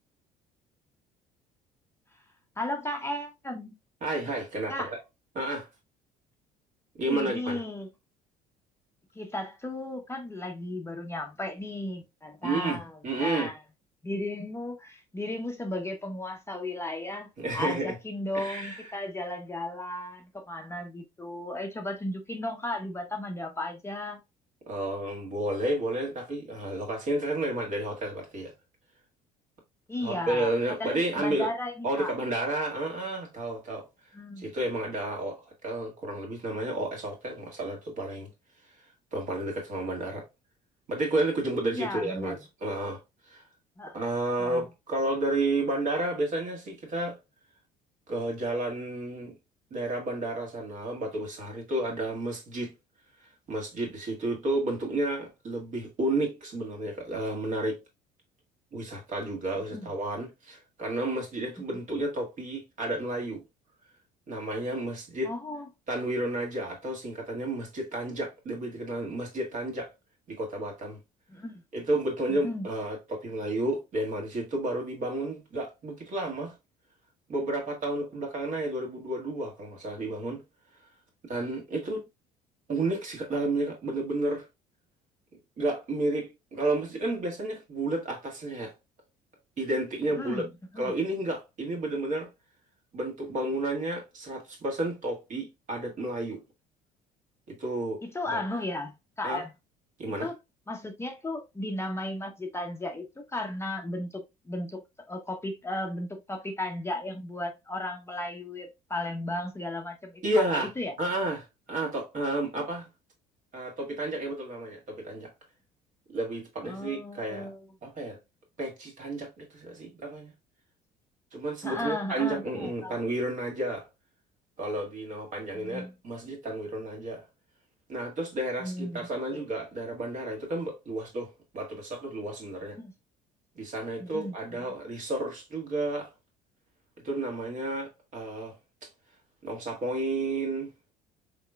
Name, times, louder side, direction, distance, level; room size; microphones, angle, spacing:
voice 1, 2.6-3.7 4.7-4.9 7.1-7.9 9.1-12.9 13.2-13.6 14.0-24.2 29.9-30.5 30.8-32.1 34.1-34.5 41.7-42.3 43.8-44.0 44.4-44.6 59.7-59.9 61.7-61.8 65.2-65.7 71.3-71.6 72.3-72.7 90.2-90.5 90.7-90.9 98.0-99.5 100.0-100.3 100.7-104.8 105.1-110.2 110.5-110.9 116.6-117.7 121.6-123.0 125.6-125.9 128.6-129.0 129.3-129.4 132.8-132.9 134.0-134.6, left 1 dB, 15° left, 0.8 m, -35 dB
voice 2, 4.0-5.0 5.3-5.7 7.0-7.6 12.4-13.5 17.4-17.9 18.3-18.9 24.7-28.5 30.0-31.5 31.8-33.9 34.4-38.3 39.1-40.3 40.9-43.4 43.9-47.2 48.1-49.3 49.7-52.7 53.5-57.8 58.7-63.4 64.3-65.3 65.9-69.9 70.3-71.0 71.7-76.5 77.3-80.4 81.2-82.0 82.7-84.5 85.6-88.7 89.6-90.4 90.8-92.3 92.9-96.4 97.5-98.4 99.2-99.4 100.0-100.3 110.2-110.7 111.0-112.9 113.5-115.3 116.1-117.5 117.8-118.2 118.6-120.3 121.3-123.9 124.6-127.3 127.9-132.8 133.6-136.1 137.0-138.9 139.4-140.7, right 2 dB, 40° right, 1.8 m, -31 dB
5.7 x 3.6 x 2.3 m
figure-of-eight pair, 55°, 19 cm